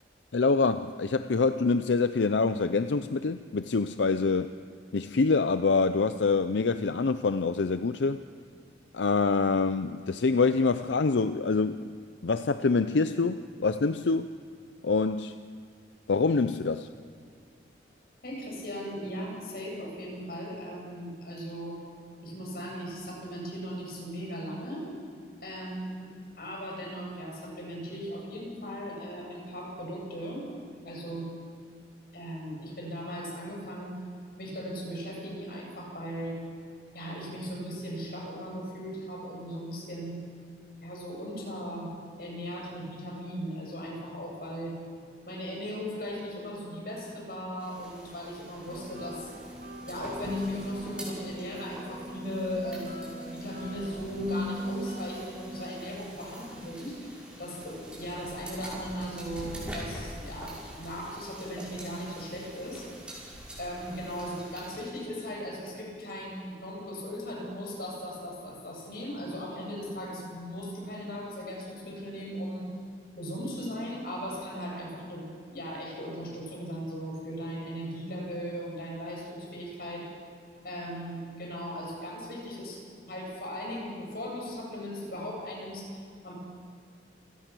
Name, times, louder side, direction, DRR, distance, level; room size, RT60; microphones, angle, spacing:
voice 1, 0.3-4.5 4.9-8.2 8.9-11.9 12.2-14.3 14.8-15.4 16.1-16.9, left 4 dB, 90° left, 11 dB, 0.6 m, -25 dB
voice 2, 18.2-21.8 22.2-24.9 25.4-26.1 26.4-30.5 30.8-31.3 32.1-34.0 34.4-36.4 36.9-40.2 40.8-44.8 45.3-49.3 49.8-62.9 63.2-72.7 73.2-80.1 80.6-82.8 83.1-86.4, equal, 60° left, -2 dB, 7.8 m, -38 dB
sound 1, 47.6-64.9, right 1 dB, 5° right, 5.8 m, -45 dB
sound 2, 48.6-55.8, left 2 dB, 60° right, 4.2 m, -37 dB
28.5 x 17.0 x 6.2 m, 2.2 s
head